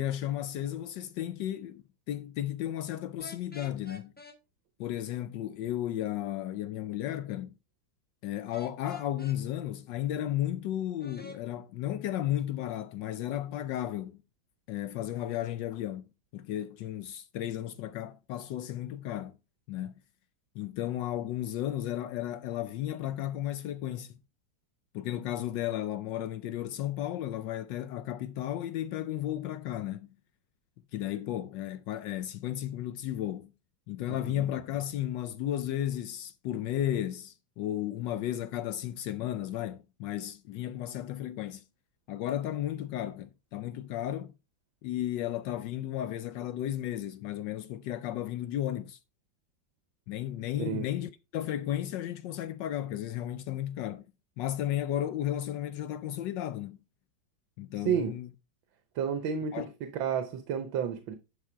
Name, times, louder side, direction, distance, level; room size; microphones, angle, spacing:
voice 1, 0.0-4.1 4.8-7.5 8.2-14.2 14.7-16.0 16.3-19.4 19.7-20.0 20.5-24.1 24.9-30.1 30.9-33.5 33.9-41.6 42.1-44.3 44.8-49.0 50.1-54.0 54.4-56.8 57.6-58.3 59.5-59.7, left 12 dB, 75° left, 1.2 m, -34 dB
sound 1, 3.2-4.4 8.5-9.4 11.0-11.4, left 2 dB, 5° left, 0.8 m, -47 dB
voice 2, 59.0-59.7 59.9-61.1, right 8 dB, 80° right, 1.7 m, -31 dB
11.0 x 3.9 x 4.4 m
omnidirectional pair, 2.1 m